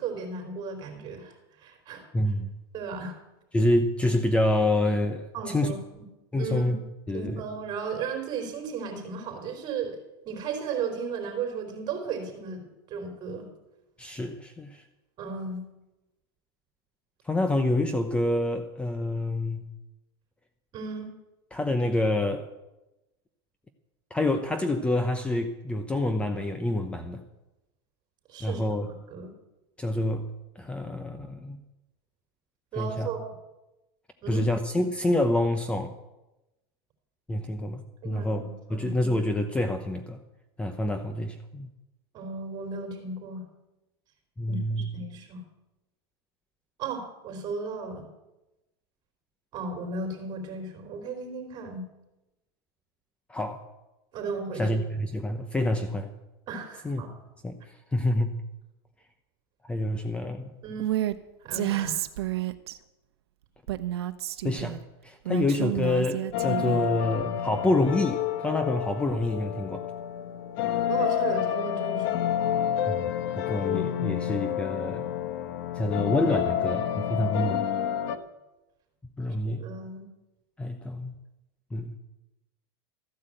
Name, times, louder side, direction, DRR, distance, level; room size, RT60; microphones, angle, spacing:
voice 1, 0.0-2.0 2.7-3.1 5.3-6.0 6.4-6.7 7.1-10.0 10.2-13.5 15.2-15.6 20.7-21.1 28.3-28.6 28.9-29.3 32.7-33.2 34.2-34.4 38.0-38.9 42.1-43.5 44.5-45.4 46.8-48.1 49.5-51.9 54.1-54.8 56.5-57.1 60.6-61.0 61.4-62.0 70.9-72.2 79.5-80.1, right 4 dB, 35° right, 4 dB, 3.9 m, -35 dB
voice 2, 2.1-2.5 3.5-5.7 6.3-6.8 7.1-7.4 14.0-14.8 17.2-19.7 21.5-22.5 24.1-27.2 28.4-28.9 29.8-30.3 30.6-31.6 32.8-33.1 34.3-35.9 37.3-40.2 40.6-41.7 44.4-44.9 53.3-53.7 54.5-56.1 56.8-57.0 57.4-58.4 59.7-60.5 64.4-69.9 72.9-75.1 75.7-77.6 79.2-79.6 80.6-81.1 81.7-82.0, left 1 dB, 10° left, 7 dB, 0.8 m, -27 dB
Female speech woman speaking, 60.8-61.2 61.5-62.8 63.7-64.8 65.3-66.9, right 14 dB, 85° right, 0.9 m, -30 dB
sound 1, 66.3-78.2, left 10 dB, 55° left, 1.1 m, -29 dB
14.0 x 9.6 x 7.9 m, 0.99 s
supercardioid pair, 140°, 13 cm